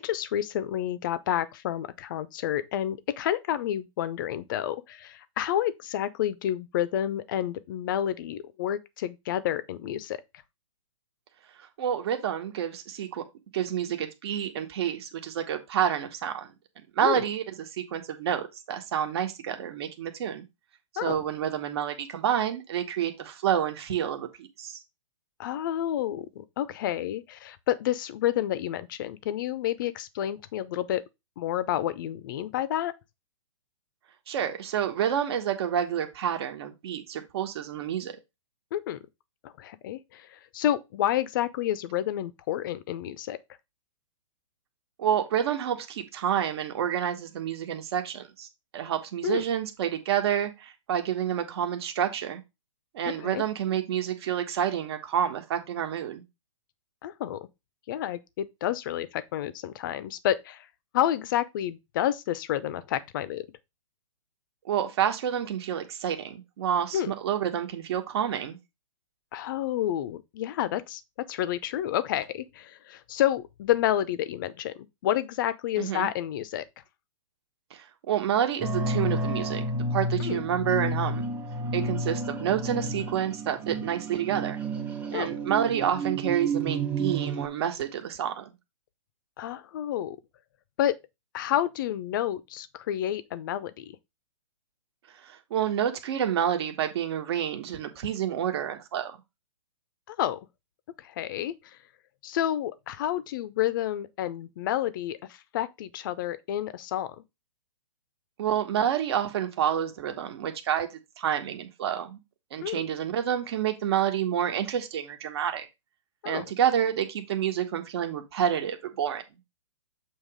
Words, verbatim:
Just recently got back from a concert and it kind of got me wondering though, how exactly do rhythm and melody work together in music? Well, rhythm gives sequ- gives music its beat and pace, which is like a pattern of sound. And Hmm. melody is a sequence of notes that sound nice together, making the tune. So Oh. when rhythm and melody combine, they create the flow and feel of a piece. Oh, okay. But this rhythm that you mentioned, can you maybe explain to me a little bit more about what you mean by that? Sure, so rhythm is like a regular pattern of beats or pulses in the music. Hmm. Okay. So why exactly is rhythm important in music? Well, rhythm helps keep time and organizes the music into sections. It helps Hmm. musicians play together by giving them a common structure. And Okay. rhythm can make music feel exciting or calm, affecting our mood. Oh, yeah, it it does really affect my mood sometimes. But how exactly does this rhythm affect my mood? Well, fast rhythm can feel exciting, while Hmm. slow rhythm can feel calming. Oh, yeah, that's that's really true. Okay. So the melody that you mentioned, what exactly is hmm that in music? Well, melody is the tune of the music, the part that you Hmm. remember and hum. It consists of notes in a sequence that fit nicely together. Oh. And melody often carries the main theme or message of the song. Oh. But how do notes create a melody? Well, notes create a melody by being arranged in a pleasing order and flow. Oh, okay. So how do rhythm and melody affect each other in a song? Well, melody often follows the rhythm, which guides its timing and flow. And Hmm. changes in rhythm can make the melody more interesting or dramatic. And Oh. together, they keep the music from feeling repetitive or boring.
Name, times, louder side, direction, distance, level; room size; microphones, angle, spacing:
voice 1, 0.0-10.2 17.0-17.2 21.0-21.2 25.4-31.0 31.4-32.9 38.7-39.0 39.4-43.4 49.2-49.4 53.2-53.4 57.0-57.4 57.9-60.7 60.9-63.5 66.9-67.1 69.3-76.7 80.2-80.4 85.1-85.3 89.4-90.2 90.8-91.0 91.3-94.0 100.1-100.5 101.0-101.8 102.2-107.2 112.6-112.8 116.2-116.4, left 11 dB, 40° left, 0.6 m, -29 dB
voice 2, 11.8-13.2 13.5-16.5 17.0-20.4 21.0-24.8 34.3-38.1 45.0-48.5 48.7-52.4 52.9-56.2 64.7-68.6 75.8-76.1 77.7-79.6 79.9-81.2 81.7-84.6 85.1-88.5 95.2-99.2 108.4-110.9 111.2-112.2 112.5-115.7 116.2-119.2, right 9 dB, 50° right, 1.3 m, -28 dB
sound 1, 78.6-87.5, right 2 dB, 10° right, 0.9 m, -31 dB
7.3 x 3.0 x 4.9 m
hypercardioid pair, 155°, 17 cm